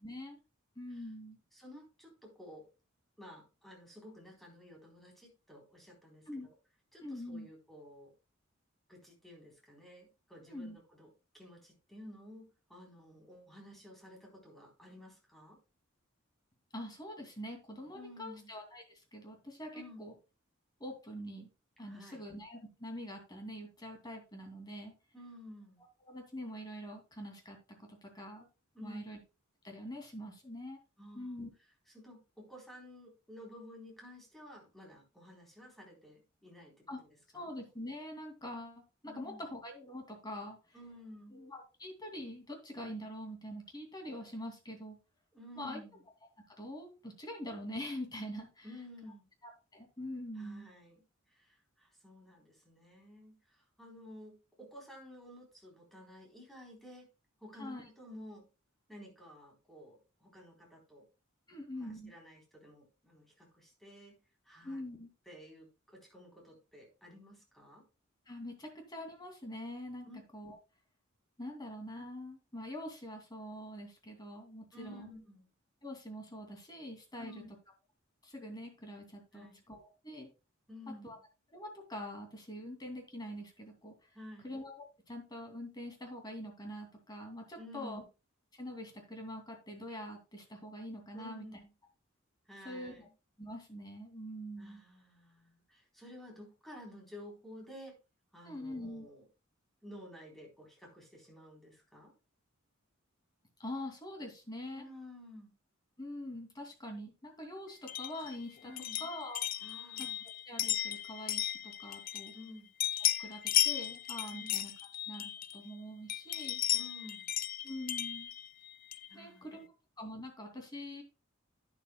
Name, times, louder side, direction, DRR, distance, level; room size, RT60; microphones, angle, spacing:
voice 1, 0.0-0.4 0.8-1.4 6.3-6.5 7.0-7.5 10.5-10.8 16.7-20.1 20.8-21.5 21.8-24.9 26.1-28.5 28.8-29.2 29.6-30.8 31.1-31.5 36.9-37.0 37.3-40.6 41.3-45.0 45.6-45.8 46.6-48.7 49.7-50.7 57.6-57.8 61.5-62.1 64.6-65.1 68.3-70.1 70.3-70.6 71.4-75.1 75.8-77.4 78.2-80.3 81.0-81.2 81.5-83.9 84.4-88.0 88.6-91.5 92.6-93.1 93.4-94.8 98.4-99.1 103.6-104.8 106.0-108.7 109.0-109.6 110.0-110.1 110.5-112.3 113.0-114.7 115.1-116.6 117.6-118.3 119.1-119.7 120.0-121.0, left 1 dB, 20° left, 3 dB, 2.5 m, -44 dB
voice 2, 1.5-2.6 3.2-6.5 6.9-8.1 8.9-11.1 11.3-15.6 17.9-18.5 19.7-20.0 21.9-22.2 25.1-25.8 28.7-29.0 31.0-31.4 31.9-36.7 37.0-37.5 39.0-39.5 40.7-41.4 45.3-46.0 48.6-49.3 50.4-51.0 51.3-57.1 57.4-58.5 58.9-61.1 61.8-64.1 64.5-64.8 65.3-67.8 70.1-70.2 74.7-75.5 77.2-77.5 79.3-79.6 80.7-81.2 84.1-84.5 87.6-88.1 91.1-91.7 92.5-93.1 94.6-97.9 98.3-99.3 99.8-102.1 104.7-105.5 108.6-109.0 109.6-110.2 112.3-112.7 114.3-114.6 116.7-117.3 119.1-119.7, left 1 dB, ahead, -1 dB, 3.7 m, -52 dB
sound 1, 107.9-112.5 112.8-115.7 116.1-119.1, left 12 dB, 45° left, 0.4 m, -35 dB
11.5 x 9.6 x 2.3 m, 0.29 s
head